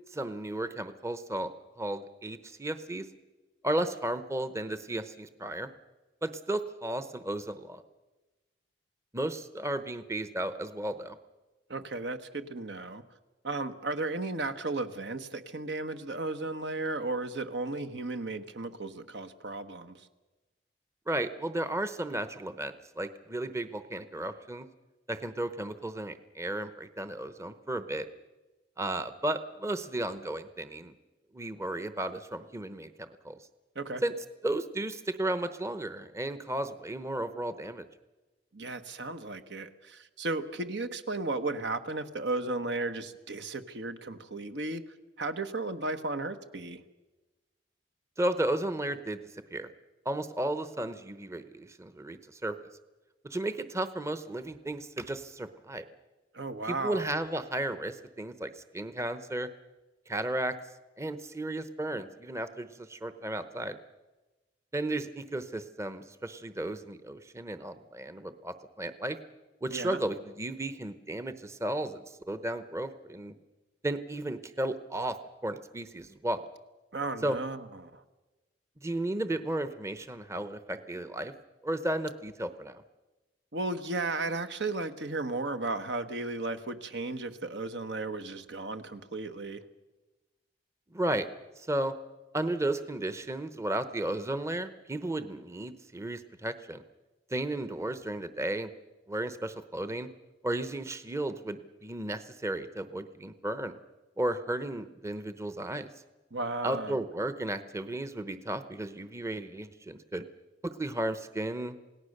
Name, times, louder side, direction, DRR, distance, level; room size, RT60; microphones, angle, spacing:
voice 1, 0.1-1.5 1.8-3.1 3.6-5.7 6.2-7.8 9.1-11.2 21.1-24.7 25.1-28.1 28.8-30.9 31.3-33.4 34.0-34.1 34.4-37.9 48.2-49.7 50.0-52.5 53.2-55.8 56.6-59.5 60.1-60.6 61.0-63.8 64.7-69.2 69.6-73.3 73.8-75.2 75.4-76.4 77.2-77.4 78.8-81.3 81.6-82.8 90.9-91.3 91.6-91.9 92.3-96.8 97.3-98.7 99.1-100.1 100.4-103.8 104.2-105.9 106.6-110.2 110.6-111.8, right 1 dB, 15° right, 11 dB, 0.8 m, -34 dB
voice 2, 11.7-13.0 13.4-20.0 33.7-34.0 38.5-44.8 45.2-46.8 56.3-57.0 69.7-70.0 76.9-78.0 83.5-89.6 106.3-107.0, right 2 dB, 70° right, 8 dB, 1.3 m, -34 dB
27.5 x 18.0 x 6.6 m, 1.2 s
head